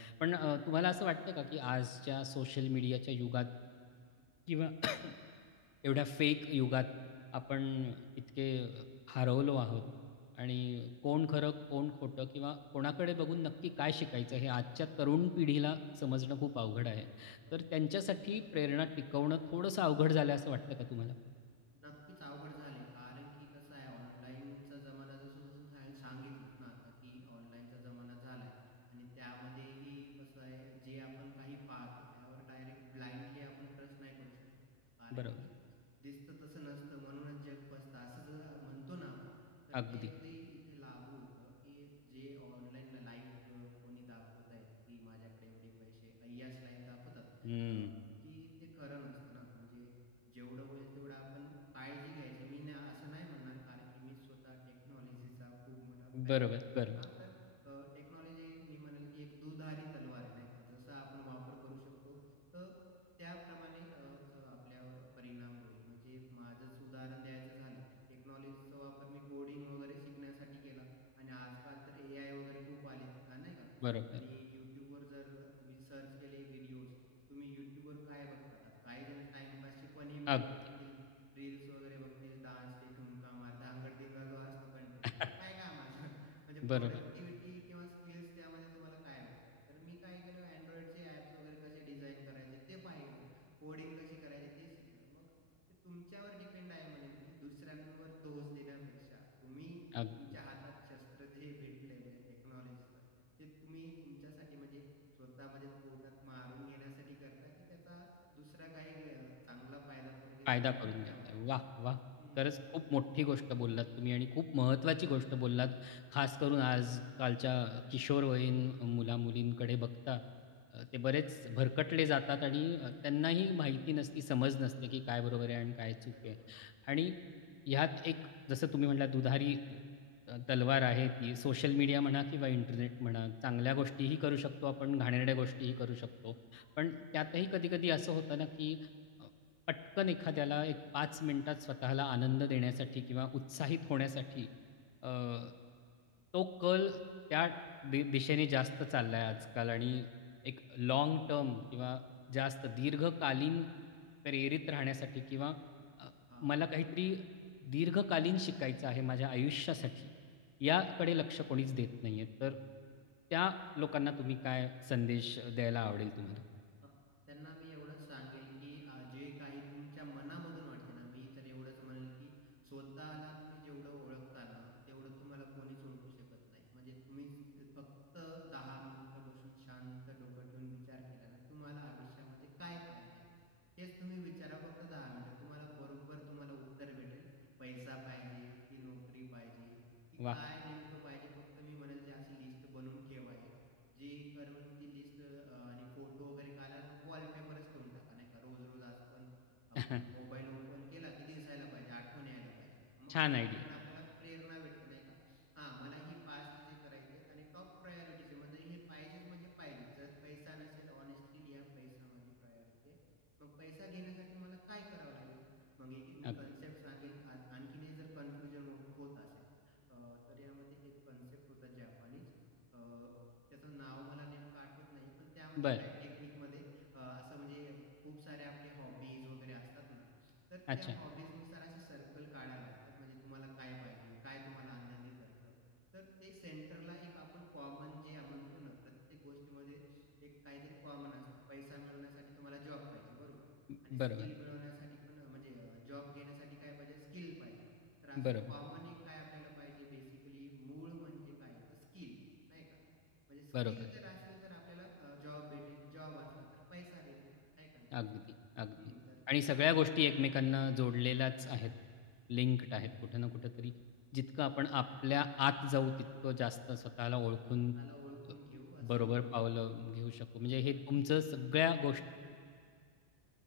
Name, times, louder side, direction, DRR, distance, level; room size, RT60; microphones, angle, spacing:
voice 1, 0.0-3.5 4.5-5.1 5.8-6.9 7.3-8.0 8.4-9.8 10.4-21.2 35.1-35.4 39.7-40.0 47.4-47.9 56.1-57.1 73.8-74.2 80.3-80.4 85.0-85.3 86.6-87.0 99.9-100.1 110.5-112.0 112.4-120.2 120.7-127.1 127.7-128.2 128.5-129.8 130.3-138.8 139.2-139.3 139.7-144.5 145.0-145.5 146.3-147.0 147.3-147.5 147.8-150.1 150.4-152.0 152.3-153.7 154.2-155.6 156.0-156.1 156.4-157.2 157.6-160.1 160.6-162.6 163.3-166.4 190.2-190.3 199.8-200.0 203.1-203.6 216.2-216.3 225.6-225.8 230.7-230.8 243.9-244.3 248.2-248.4 253.5-253.7 257.9-258.2 258.6-258.8 259.3-261.7 262.3-263.7 264.1-265.9 266.2-267.8 268.8-272.1, left 10 dB, 70° left, 13 dB, 0.9 m, -35 dB
voice 2, 21.8-28.5 28.9-34.4 35.0-35.5 36.0-39.4 39.7-47.9 48.2-49.9 50.3-56.4 57.0-57.3 57.6-62.2 62.5-62.7 63.2-67.8 68.1-70.9 71.2-76.9 77.3-80.5 80.8-81.0 81.3-85.1 85.4-89.4 89.7-95.3 95.8-102.9 103.4-104.8 105.2-110.5 110.8-111.4 112.2-112.6 126.1-126.5 130.6-130.9 131.6-131.7 136.6-136.7 137.2-137.3 155.4-155.9 156.3-156.7 166.8-166.9 167.3-177.9 178.1-183.2 183.8-187.3 187.6-189.8 190.3-193.5 193.9-199.3 199.9-213.0 213.4-215.4 215.8-222.2 222.7-223.1 223.5-235.5 235.9-243.4 243.8-247.7 248.0-252.2 252.5-252.7 253.3-257.9 258.7-259.8 267.7-269.3 270.4-271.1 271.6-271.7, equal, 10° right, -2 dB, 2.0 m, -52 dB
16.5 x 5.7 x 8.9 m, 2.1 s
omnidirectional pair, 1.3 m